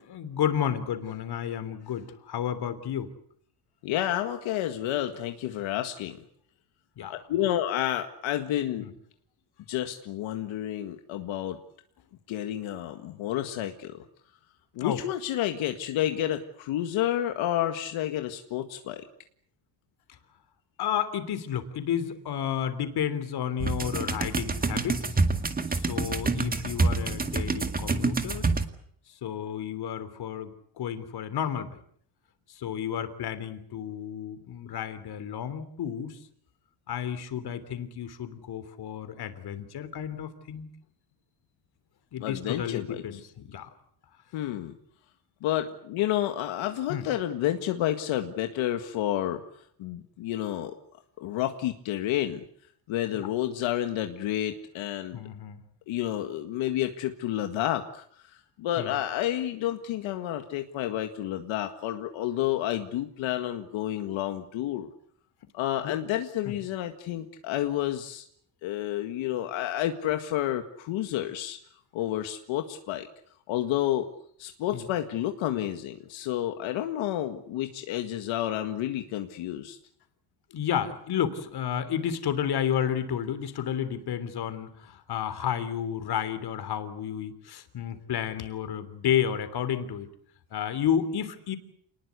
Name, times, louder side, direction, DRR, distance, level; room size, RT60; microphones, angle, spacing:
voice 1, 0.1-3.1 7.0-7.1 8.8-8.9 14.8-15.0 20.8-25.2 25.7-28.5 29.2-31.8 32.5-36.2 36.9-40.7 42.1-43.7 46.9-47.0 53.1-53.3 55.1-55.6 58.8-59.0 65.8-65.9 66.4-66.6 74.7-74.9 80.5-90.1 90.5-91.6, left 9 dB, 55° left, 11 dB, 3.3 m, -31 dB
voice 2, 3.8-6.2 7.1-8.9 9.7-11.6 12.3-14.0 14.8-19.0 42.2-43.2 44.3-44.8 45.4-49.4 49.8-50.8 51.2-52.4 52.9-55.2 55.9-58.2 58.6-64.9 65.5-68.3 68.6-71.6 71.9-73.1 73.5-74.1 74.4-79.8, left 12 dB, 85° left, 6 dB, 1.9 m, -30 dB
sound 1, 23.6-28.7, right 3 dB, 20° right, 2.0 m, -27 dB
28.0 x 20.0 x 8.3 m, 0.65 s
cardioid pair, 130°, 46 cm